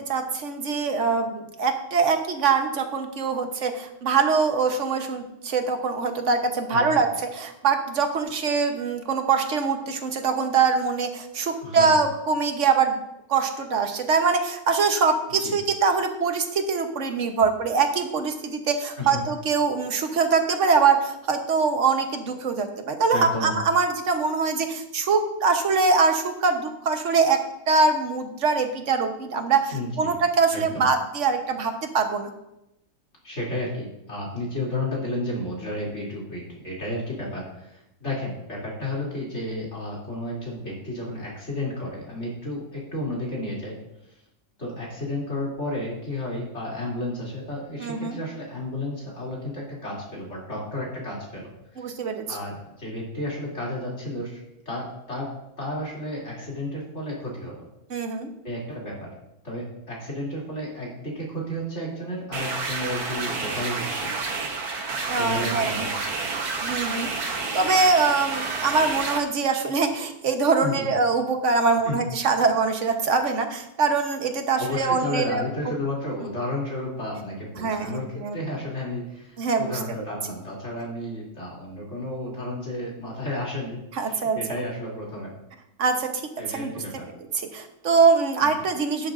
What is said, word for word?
চাচ্ছেন যে একটা একই গান যখন কেউ হচ্ছে ভালো সময় শুনছে তখন হয়তো তার কাছে ভালো আচ্ছা। লাগছে। বাট যখন সে উম কোনো কষ্টের মুহূর্তে শুনছে তখন তার মনে সুখটা হ্যাঁ, কমে গিয়ে আবার কষ্টটা আসছে। তার মানে আসলে জি। সবকিছুই কি তাহলে পরিস্থিতির উপরে নির্ভর করে। একই পরিস্থিতিতে হয়তো কেউ উম সুখেও থাকতে পারে আবার হয়তো অনেকে দুঃখেও থাকতে পারে। তাহলে আম একদম, আম আমার যেটা মনে হয় যে সুখ আসলে আর সুখ আর দুঃখ আসলে একটা মুদ্রার এপিঠ আর ওপিঠ। আমরা জি, কোনটাকে আসলে একদম। বাদ দিয়ে আরেকটা ভাবতে পারব না। সেটাই আরকি। আপনি যে উদাহরণটা দিলেন যে মুদ্রার এপিঠ-ওপিঠ, এটাই আরকি ব্যাপার। দেখেন, ব্যাপারটা হলো কি যে আ কোনো একজন ব্যক্তি যখন অ্যাক্সিডেন্ট করে, আমি একটু, একটু অন্যদিকে নিয়ে যাই। তো অ্যাক্সিডেন্ট করার পরে কি হয় বা অ্যাম্বুলেন্স আসে। তা এ হুম, হুম। সেক্ষেত্রে আসলে অ্যাম্বুলেন্স আলা কিন্তু একটা কাজ পেল বা ডক্টর একটা কাজ পেল। বুঝতে পেরেছি। আর যে ব্যক্তি আসলে কাজে যাচ্ছিল স তার তার তার আসলে অ্যাক্সিডেন্টের ফলে ক্ষতি হলো। হুম, হুম। এই একটা ব্যাপার। তবে অ্যাক্সিডেন্টের ফলে একদিকে ক্ষতি হচ্ছে একজনের, আরেকজনের আরকি টোটালি হচ্ছে না। আ এই হলো হ্যাঁ। ঘটনা। হুম, হুম। তবে আম আমার মনে হয় যে আসলে এই জি। ধরনের আ উপকার আমার মনে হয় যে সাধারণ মানুষেরা চাবে না। কারণ এটাতে আসলে অবশ্যই চাবে অন্যের না। আমি তো ক্ষতি শুধুমাত্র উদাহরণস্বরূপ বা আপনাকে হ্যাঁ, বোঝানোর হ্যাঁ, হ্যাঁ। ক্ষেত্রে আসলে আমি হ্যাঁ, বুঝতে উদাহরণটা পেরেছি। টানলাম। তাছাড়া আমি তা অন্য কোনো উদাহরণ যে মাথায় আসেনি, আচ্ছা, আচ্ছা। এটাই আসলে প্রথম এ। আচ্ছা ঠিক আছে এই আমি আরকি বুঝতে ব্যাপার। পেরেছি। তো উম জি। আরেকটা জিনিস যদি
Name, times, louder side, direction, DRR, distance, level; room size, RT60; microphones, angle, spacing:
voice 1, 0.0-13.0 13.3-27.4 27.7-32.3 47.8-48.2 51.8-52.4 57.9-58.3 65.1-65.9 66.6-75.4 77.6-78.4 79.4-80.0 83.9-84.4 85.8-86.2 86.5-86.8 87.5-89.1, right 4 dB, 55° right, 6 dB, 1.3 m, -23 dB
voice 2, 6.7-7.0 11.6-11.9 15.4-15.5 19.0-19.2 23.1-23.5 29.7-30.1 30.5-30.8 33.2-43.7 44.6-51.5 51.7-51.9 52.3-55.3 55.6-57.6 58.4-59.1 59.4-64.1 65.2-65.9 70.6-70.9 71.8-72.0 74.5-85.3 86.4-87.1 88.4-88.5, left 1 dB, 45° left, -4 dB, 3.4 m, -32 dB
sound 1, 62.3-69.2, right 4 dB, 75° right, 1.7 m, -29 dB
12.5 x 11.0 x 2.6 m, 0.86 s
omnidirectional pair, 1.6 m